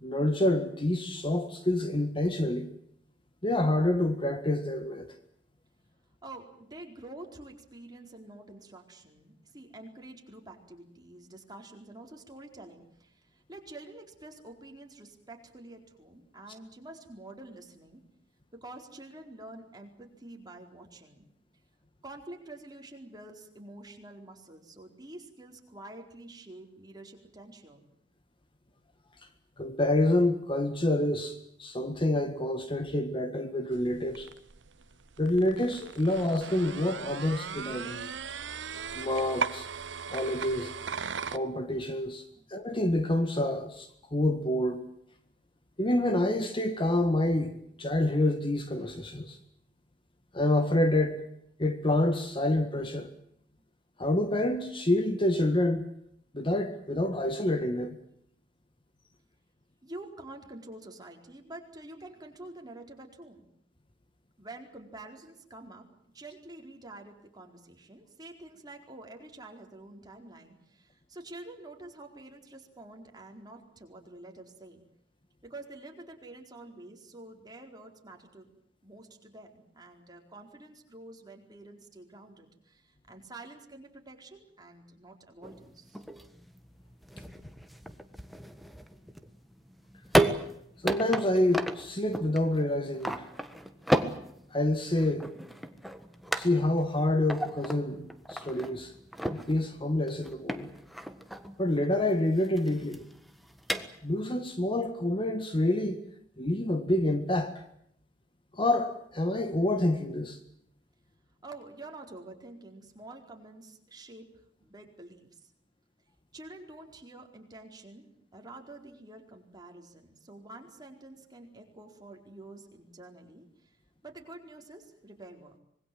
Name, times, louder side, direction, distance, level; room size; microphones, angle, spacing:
voice 1, 0.0-2.7 3.4-5.1 29.6-34.3 35.2-38.1 38.9-39.7 40.1-40.7 41.3-42.2 42.5-44.8 45.8-47.5 47.8-49.4 50.3-51.2 51.6-53.1 54.0-55.9 56.3-58.0 90.8-93.2 94.5-95.3 96.3-98.9 99.3-100.7 101.6-103.0 104.0-106.0 106.4-107.6 108.5-110.4, left 1 dB, 30° left, 1.7 m, -27 dB
voice 2, 6.2-18.0 18.6-21.2 22.0-27.8 42.3-42.5 59.8-63.4 64.4-65.8 66.1-74.8 75.4-78.5 78.8-86.0 111.4-114.3 114.6-115.5 116.3-123.8 124.0-125.6, right 2 dB, 20° right, 4.4 m, -48 dB
sound 1, 33.7-41.4, right 6 dB, 75° right, 1.0 m, -38 dB
sound 2, 85.4-104.3, right 1 dB, ahead, 1.5 m, -34 dB
25.5 x 21.5 x 7.7 m
head